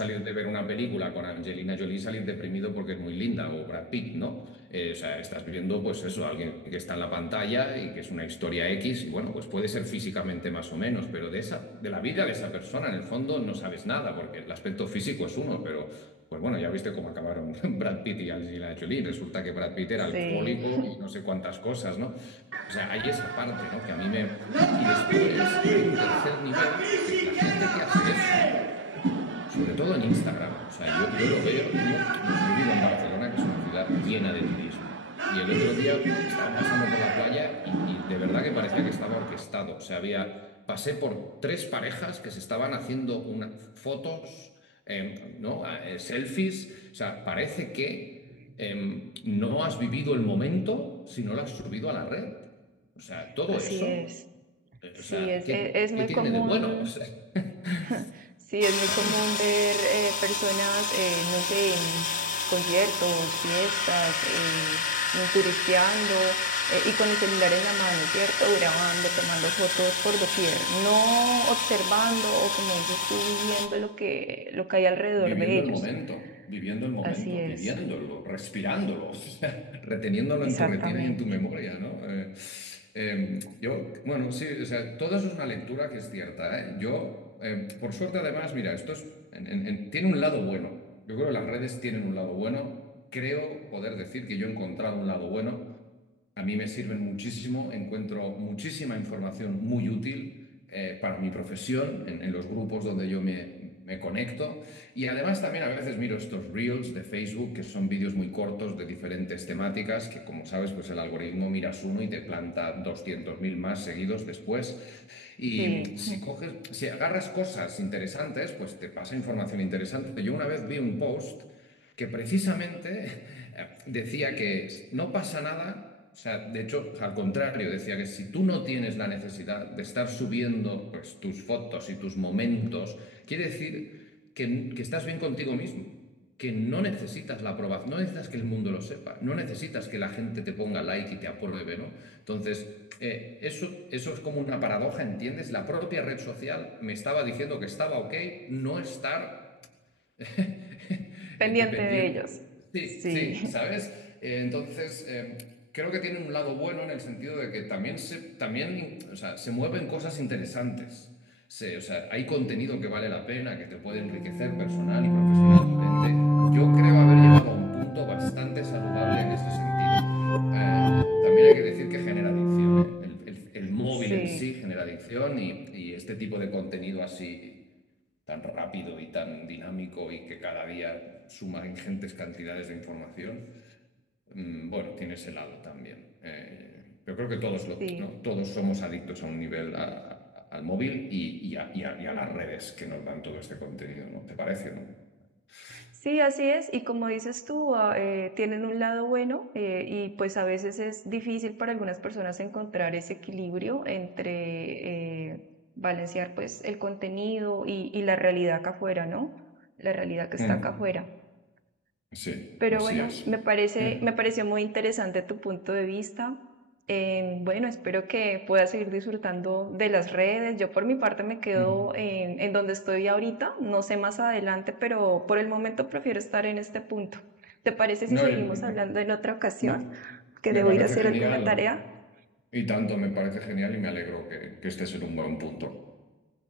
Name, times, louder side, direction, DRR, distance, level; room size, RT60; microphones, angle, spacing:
voice 1, 0.0-4.4 4.7-22.4 22.7-24.4 24.8-28.6 29.5-35.0 35.3-40.4 40.7-43.5 43.8-44.5 44.9-48.0 48.6-52.3 53.0-54.0 54.8-55.6 56.0-58.0 58.9-59.2 75.2-89.1 89.3-90.7 91.1-92.7 93.1-95.6 96.4-100.3 100.7-121.3 122.0-125.8 126.2-133.9 134.4-135.9 136.4-142.6 143.0-149.3 150.2-152.4 152.7-155.4 155.7-161.1 161.5-177.5 178.3-183.4 184.3-194.9 195.5-195.9 210.4-210.6 212.1-212.4 212.7-213.2 213.8-213.9 221.5-221.7 228.1-228.8 229.6-229.8 230.5-231.5 232.5-235.8, left 1 dB, 60° left, 6 dB, 2.7 m, -32 dB
voice 2, 20.1-20.9 53.2-54.1 55.1-56.9 57.9-58.0 58.5-62.1 62.5-64.8 65.1-75.6 77.0-77.6 80.6-81.2 115.6-116.2 151.4-152.3 153.0-153.5 174.1-174.4 187.8-188.1 195.7-205.4 205.8-209.3 209.8-211.1 212.6-216.4 216.9-227.2 227.7-229.8 230.4-231.8, right 3 dB, 45° right, 15 dB, 0.9 m, -28 dB
sound 1, 22.5-39.4, right 3 dB, 80° right, 1.3 m, -28 dB
sound 2, 58.6-73.7, left 5 dB, 45° left, 1.6 m, -28 dB
sound 3, 164.0-172.8, equal, 5° left, 1.0 m, -21 dB
22.5 x 20.0 x 9.3 m, 1.1 s
head